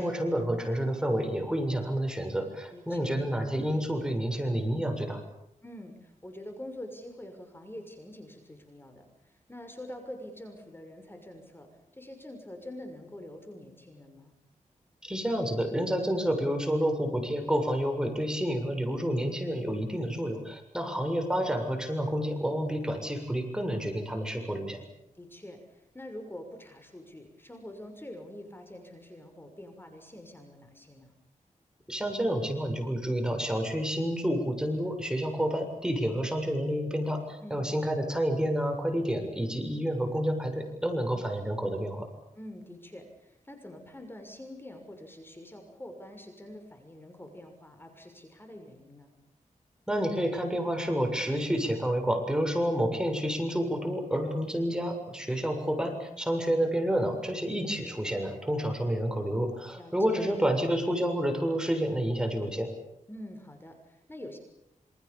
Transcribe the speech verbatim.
活成本和城市的氛围也会影响他们的选择。那你觉得哪些因素对年轻人的影响最大？嗯，我觉得工作机会和行业前景是最重要的。那说到各地政府的人才政策，这些政策真的能够留住年轻人吗？是这样子的，人才政策，比如说落户补贴、购房优惠，对吸引和留住年轻人有一定的作用。那行业发展和成长空间往往比短期福利更能决定他们是否留下。的确，那如果不查数据，生活中最容易发现城市人口变化的现象有哪些呢？像这种情况，你就会注意到小区新住户增多，学校扩班，地铁和商圈人流变大，还有嗯。新开的餐饮店呐、快递点以及医院和公交排队，都能够反映人口的变化。嗯，的确。那怎么判断新店或者是学校扩班是真的反映人口变化，而不是其他的原因呢？那你可以看变化是否持续且范围广，比如说某片区新住户多，儿童增加，学校扩班，商圈呢变热闹，这些一起出现呢，通常说明人口流入。如果只了解。是短期的促销或者特殊事件，那影响就有限。嗯，好的。那有些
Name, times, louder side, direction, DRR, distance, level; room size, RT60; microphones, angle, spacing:
voice 1, 0.0-5.2 15.0-24.8 31.9-42.1 49.9-62.7, equal, 5° right, 4 dB, 7.1 m, -29 dB
voice 2, 2.7-3.1 5.6-11.7 11.9-14.3 20.8-21.1 25.1-31.1 37.4-37.6 42.4-49.1 59.8-60.2 63.1-64.4, left 1 dB, 15° left, 5 dB, 6.4 m, -45 dB
29.0 x 27.5 x 7.2 m, 0.83 s
wide cardioid pair, 85°, 13 cm